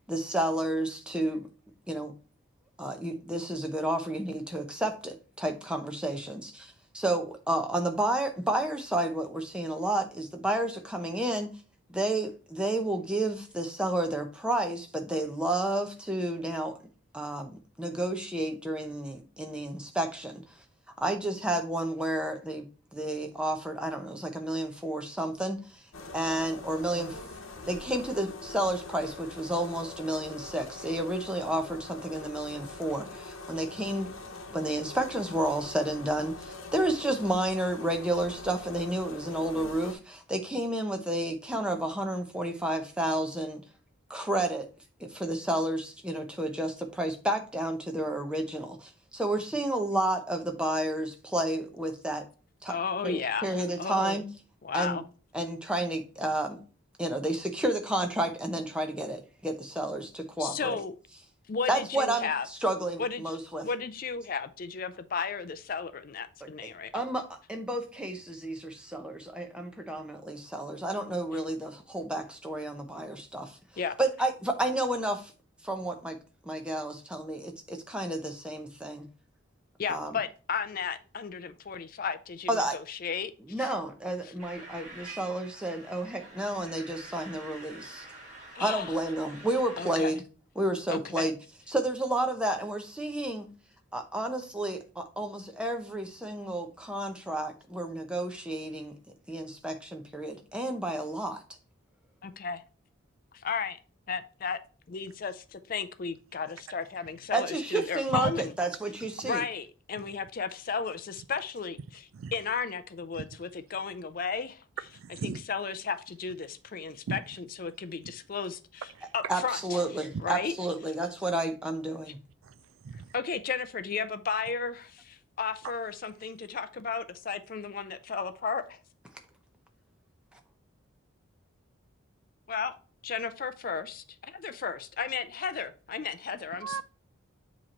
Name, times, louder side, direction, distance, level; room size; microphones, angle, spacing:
voice 1, 0.1-1.5 1.9-2.1 2.8-11.6 11.9-16.8 17.1-20.4 21.0-22.7 22.9-25.8 26.1-27.2 27.6-34.1 34.5-43.6 44.1-44.7 45.0-52.2 52.6-52.7 53.0-54.3 54.7-55.0 55.3-56.6 57.0-60.8 61.7-63.7 66.9-73.6 74.0-75.3 75.6-76.2 76.4-79.1 79.9-80.2 82.5-82.8 83.5-88.1 88.6-90.2 90.6-91.3 91.7-93.5 93.9-98.9 99.3-101.4 107.3-109.4 119.3-122.2, right 1 dB, 5° right, 0.7 m, -31 dB
sound 1, 25.9-39.9, left 2 dB, 80° left, 1.0 m, -43 dB
voice 2, 52.7-54.2 54.6-55.0 60.4-60.9 61.5-62.5 63.0-63.2 63.6-66.9 73.8-74.0 79.8-83.3 83.6-83.7 88.5-88.9 89.8-90.1 90.9-91.3 102.2-102.6 103.3-103.8 104.1-104.6 104.9-108.5 109.2-112.0 112.3-114.6 115.2-119.8 120.2-120.5 123.1-128.8 132.5-132.7 133.0-136.8, left 5 dB, 45° left, 0.4 m, -34 dB
sound 2, 84.4-90.0, right 2 dB, 35° right, 2.0 m, -47 dB
voice 3, 114.9-115.4 117.1-117.2 120.1-120.2 122.4-123.1 136.6-136.8, right 5 dB, 80° right, 0.4 m, -36 dB
7.4 x 3.0 x 4.2 m
head